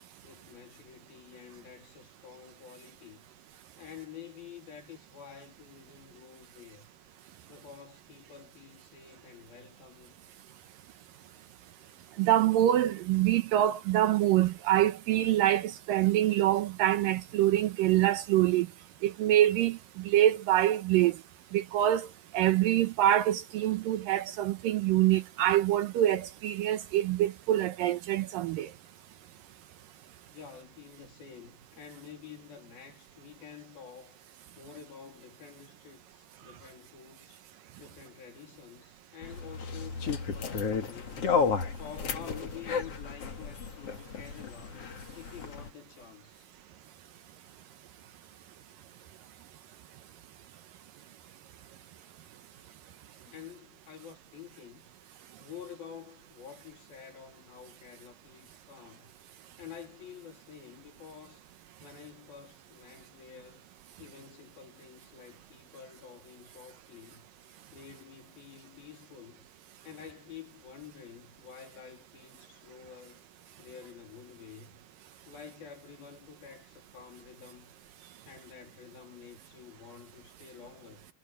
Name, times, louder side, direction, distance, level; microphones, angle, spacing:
voice 1, 0.2-3.2 3.8-6.9 7.5-10.2 30.3-34.2 34.6-37.4 37.8-41.4 41.8-44.8 45.1-46.5 53.3-54.9 55.4-59.1 59.6-61.5 61.8-63.6 64.0-67.3 67.7-69.5 69.8-73.3 73.6-74.9 75.3-77.7 78.3-81.1, left 7 dB, 60° left, 5.0 m, -49 dB
voice 2, 12.2-18.7 19.0-21.2 21.5-22.1 22.3-28.7, right 13 dB, 75° right, 2.1 m, -25 dB
sound 1, 39.2-45.7, left 5 dB, 40° left, 2.7 m, -33 dB
omnidirectional pair, 4.9 m